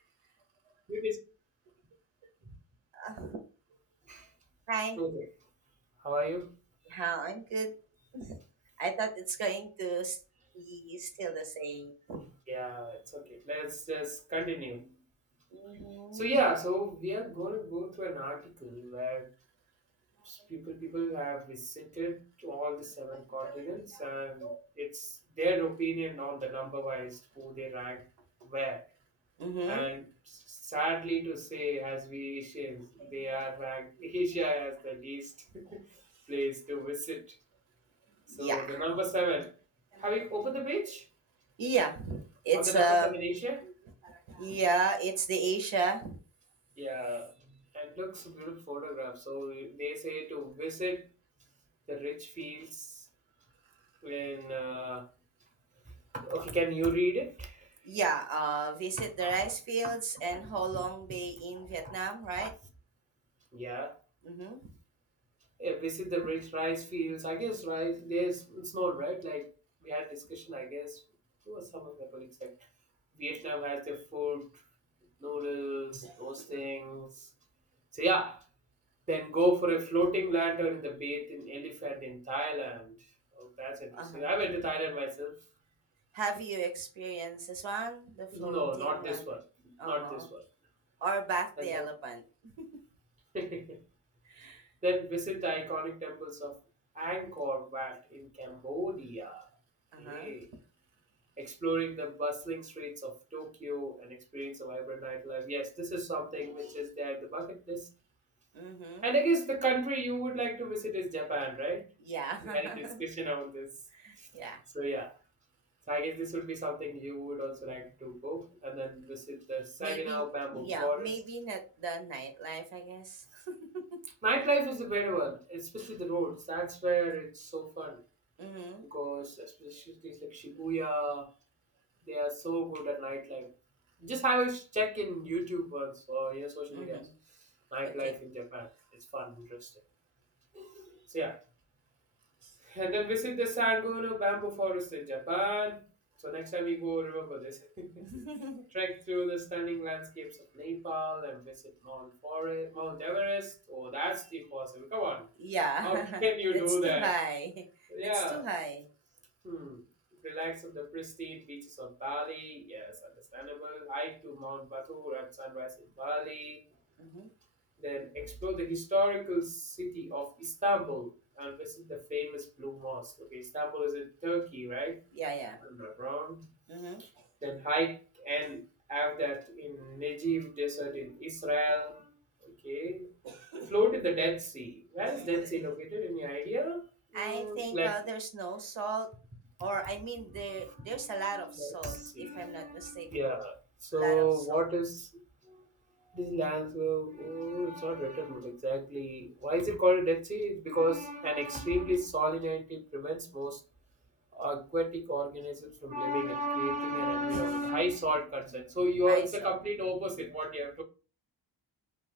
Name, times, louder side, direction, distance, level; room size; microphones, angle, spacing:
voice 1, 2.9-3.3 4.7-5.0 6.9-7.7 8.1-8.4 8.8-10.2 10.5-12.2 15.5-16.3 23.4-24.1 24.4-24.6 29.4-29.9 33.0-33.4 38.3-38.9 39.9-40.0 41.6-42.2 42.4-43.1 43.6-43.7 44.0-46.2 57.8-62.5 64.2-64.6 76.0-76.2 76.5-76.7 83.9-84.3 86.1-89.2 89.8-90.3 91.0-92.5 94.3-94.7 99.9-100.3 108.5-109.1 112.0-113.0 113.9-114.6 119.8-120.2 120.6-124.0 128.4-129.3 136.7-137.1 138.0-138.1 142.4-142.5 148.0-148.6 155.4-156.2 156.5-157.6 158.3-158.9 167.0-167.3 175.1-175.6 176.7-177.0 183.2-183.7 185.0-185.7 187.1-189.1 189.6-193.2 193.9-194.2 194.5-194.6 207.3-207.5 209.1-209.5, right 4 dB, 70° right, 0.8 m, -35 dB
voice 2, 6.0-6.5 12.5-14.9 16.1-19.3 20.2-24.5 24.8-28.0 28.5-28.8 29.7-35.8 36.3-37.4 38.4-39.5 40.0-41.1 42.5-43.7 46.8-47.3 47.7-51.1 51.9-53.0 54.0-55.1 56.1-57.7 59.2-59.4 61.8-62.0 62.4-62.5 63.5-64.0 65.6-69.5 69.8-71.0 71.5-72.5 73.2-74.5 75.2-77.3 77.9-78.4 79.1-83.0 83.3-85.4 88.3-89.4 89.8-90.4 91.6-91.9 93.3-93.8 94.8-96.6 96.9-99.5 100.0-100.5 101.4-107.9 109.0-111.8 112.4-113.7 114.2-114.3 114.7-115.1 115.9-121.1 124.2-128.0 128.9-131.3 132.0-133.5 134.0-137.0 137.7-138.7 139.1-139.7 140.5-141.4 142.6-145.8 146.2-148.2 148.7-155.3 155.8-157.1 157.9-158.5 159.4-159.8 160.2-166.6 167.8-175.0 175.8-176.5 177.0-177.1 177.4-182.1 182.4-183.1 183.7-186.8 187.1-188.0 190.4-195.7 196.1-203.6 204.3-210.8, right 1 dB, 15° right, 0.8 m, -34 dB
2.5 x 2.0 x 3.9 m
supercardioid pair, 50°, 49 cm